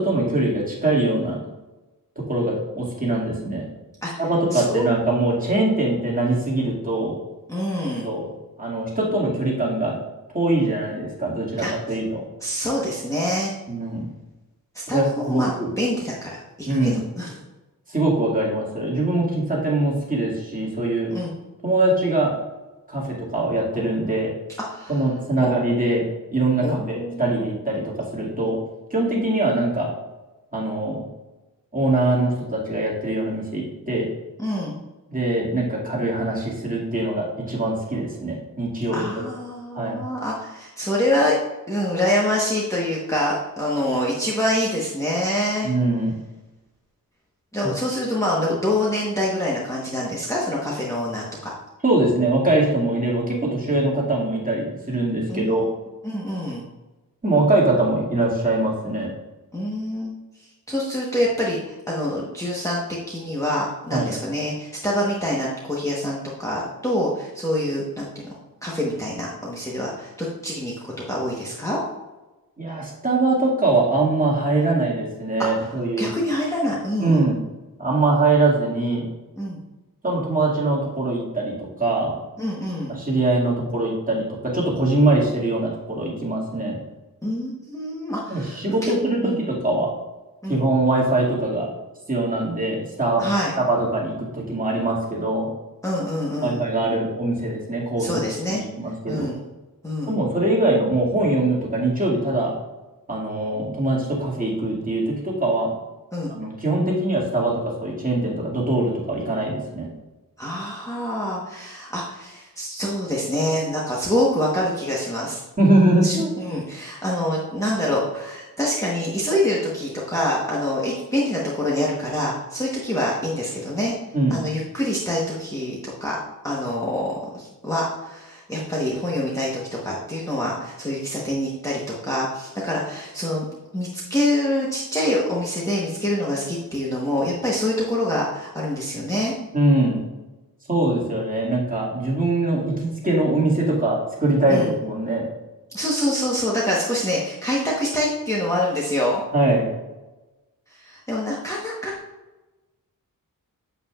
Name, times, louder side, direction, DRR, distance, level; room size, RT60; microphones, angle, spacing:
voice 1, 0.0-1.4 2.3-3.7 4.2-7.2 8.0-8.3 8.6-9.9 10.3-12.2 13.7-14.1 14.9-15.7 16.7-17.0 17.9-21.1 21.6-22.3 22.9-24.3 24.9-28.6 28.9-29.9 30.5-31.0 31.7-34.1 35.1-39.1 39.7-40.0 45.6-46.2 47.6-47.7 51.8-55.7 57.2-59.1 63.9-64.1 72.6-76.1 77.0-77.4 77.8-79.1 80.0-82.2 82.9-86.8 88.3-89.9 90.5-91.7 92.1-93.3 93.7-95.5 96.4-98.2 98.5-99.3 100.1-102.5 103.1-105.7 106.3-109.9 115.6-116.3 124.1-124.4 139.5-140.0 140.7-145.3 149.3-149.7, right 2 dB, 25° right, -5 dB, 2.2 m, -22 dB
voice 2, 4.5-4.8 7.5-8.1 11.6-11.7 12.4-13.5 14.7-16.9 17.2-17.3 21.1-21.3 24.7-25.0 25.4-25.5 26.6-27.3 34.4-34.8 38.9-41.4 41.7-45.7 47.5-51.5 55.3-55.6 56.0-56.6 59.5-60.1 60.7-62.8 63.1-68.3 68.6-71.8 75.5-77.2 79.4-79.6 82.4-83.0 87.2-88.9 89.2-89.4 90.4-90.7 93.2-93.5 95.8-96.6 98.0-98.6 99.1-99.4 99.8-100.1 106.1-106.3 110.4-115.4 116.0-123.9 124.3-126.2 126.4-133.5 133.7-139.3 144.5-144.7 145.7-149.2 150.8-151.9, left 1 dB, 10° left, -6 dB, 1.2 m, -25 dB
8.3 x 7.5 x 2.4 m, 1.1 s
wide cardioid pair, 120°, 35 cm